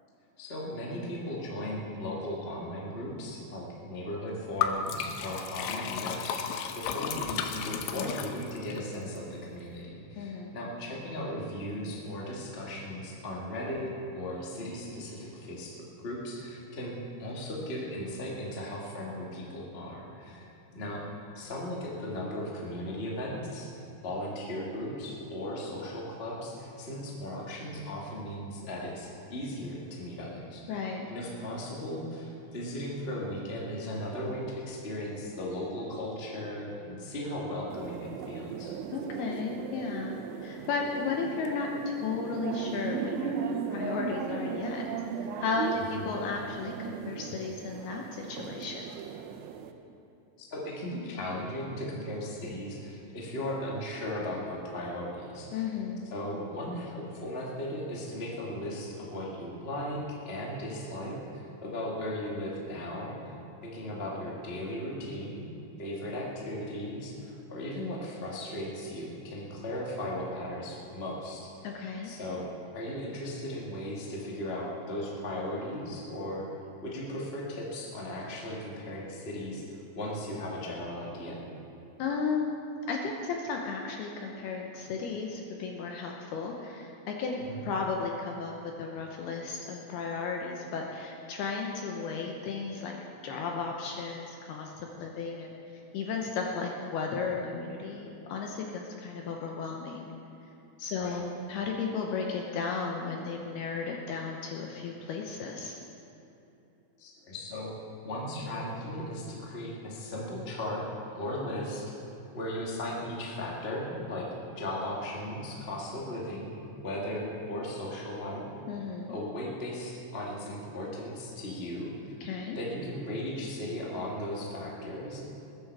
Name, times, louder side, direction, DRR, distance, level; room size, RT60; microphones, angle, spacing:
voice 1, 0.4-20.4 20.7-21.0 21.3-23.7 24.0-30.7 31.1-38.7 45.8-46.2 50.4-55.6 56.0-63.3 63.6-65.5 65.8-71.7 72.0-76.5 76.8-81.5 87.4-87.7 101.0-101.2 107.0-107.7 108.0-110.9 111.1-111.9 112.3-114.3 114.5-118.5 119.1-122.1 122.5-125.2, left 1 dB, 55° left, -3 dB, 0.6 m, -37 dB
Liquid, 4.6-8.8, left 8 dB, 90° left, 3.3 m, -33 dB
voice 2, 10.2-10.6 30.7-31.0 38.9-44.9 45.4-48.8 55.5-56.1 71.6-72.1 82.0-82.5 82.9-87.4 87.6-88.5 88.8-93.0 93.2-95.5 95.9-100.1 100.8-105.8 118.7-119.1 122.2-122.6, left 5 dB, 75° left, 1 dB, 2.4 m, -34 dB
people in a church, 37.7-49.7, right 7 dB, 80° right, 3.1 m, -37 dB
sound 1, 38.3-39.7 40.8-42.1 43.4-44.8 46.1-47.5, right 4 dB, 10° left, 3.5 m, -53 dB
20.5 x 10.0 x 4.8 m, 2.9 s
omnidirectional pair, 5.5 m